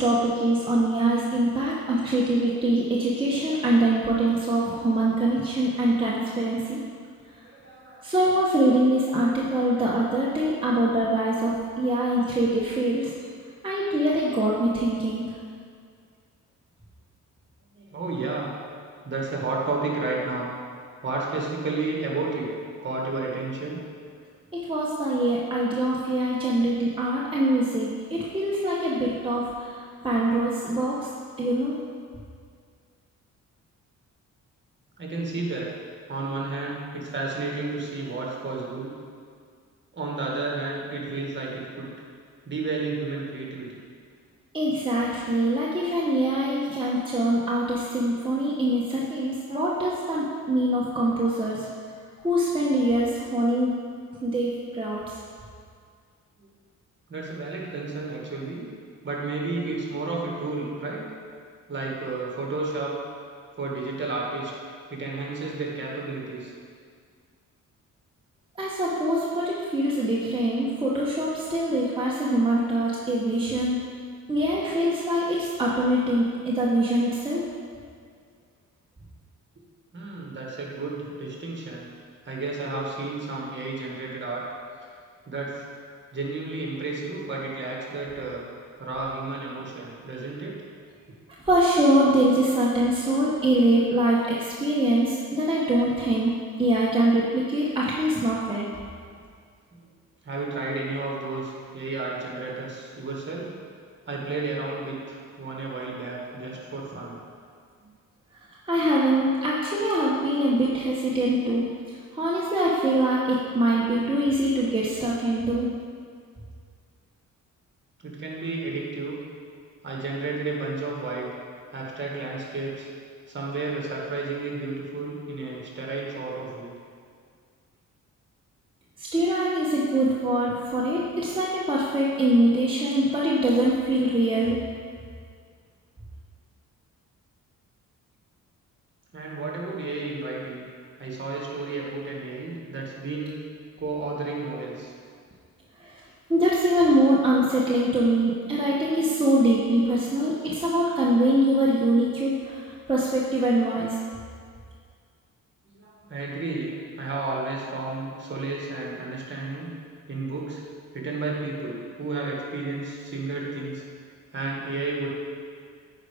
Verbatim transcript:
Topic is on A I's impact on creativity, education, and the importance of human connection and transparency. So, I was reading this article the other day about the rise of A I in creative fields, and it really got me thinking. Oh, yeah, that's a hot topic right now. What specifically about it caught your attention? It was the uh, idea of A I generated art and music. It feels like a bit of Pandora's box, you know. I can see that. On one hand, it's fascinating to see what's possible. On the other hand, it feels like it could devalue human creativity. Exactly, like if an A I can churn out a symphony in a second, what does that mean of composers who spend years honing their crafts? That's a valid concern, actually, but maybe it's more of a tool, right? Like uh, Photoshop for digital artists, it enhances their capabilities. I suppose, but it feels different. Photoshop still requires a human touch, a vision. A I feels like it's automating the vision itself. Hmm, that's a good distinction. I guess I have seen some A I generated art that's genuinely impressive, but it lacks that uh, raw human emotion, doesn't it? For sure, there is a certain soul in a life experience that I don't think A I can replicate, at least not well. Have you tried any of those A I art generators yourself? I played around with one a while back just for fun. I haven't. Actually, I have been a bit hesitant too. Honestly, I feel like it might be too easy to get stuck into. It can be addictive. I generated a bunch of wild, abstract landscapes, some were surprisingly beautiful in a sterile sort of way. Sterile is a good word for it. It's like a perfect imitation, but it doesn't feel real. And what about A I in writing? I saw a story about an A I that's been co authoring novels. That's even more unsettling to me. Writing is so deeply personal. It's about conveying your unique perspective and voice. I agree. I have always found solace and understanding in books written by people who have experienced similar things, and A I would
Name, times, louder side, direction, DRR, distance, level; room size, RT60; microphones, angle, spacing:
voice 1, 0.0-6.8 8.0-13.1 13.6-15.3 24.5-31.1 31.4-31.8 44.5-51.7 52.2-53.7 54.2-55.0 68.6-73.8 74.3-77.4 91.5-96.3 96.6-98.7 108.7-111.7 112.1-115.7 129.0-134.6 145.8-145.9 146.3-154.0, right 1 dB, 15° right, -6 dB, 1.1 m, -23 dB
voice 2, 7.4-8.0 17.7-18.5 19.0-20.5 21.0-22.5 22.8-23.8 35.0-35.7 36.1-38.9 39.9-41.9 42.5-43.7 56.4-56.5 57.1-58.7 59.0-61.1 61.7-63.0 63.6-64.5 64.9-66.5 79.9-81.9 82.2-84.5 85.3-85.7 86.1-88.5 88.8-90.6 100.3-103.5 104.1-107.2 118.0-119.2 119.8-121.3 121.7-122.9 123.3-126.7 139.1-140.7 141.0-143.3 143.8-144.9 155.7-159.7 160.1-160.6 160.9-163.8 164.3-165.1, right 3 dB, 35° right, -2 dB, 1.9 m, -32 dB
9.2 x 4.9 x 5.1 m, 2.1 s
cardioid pair, 90°, 31 cm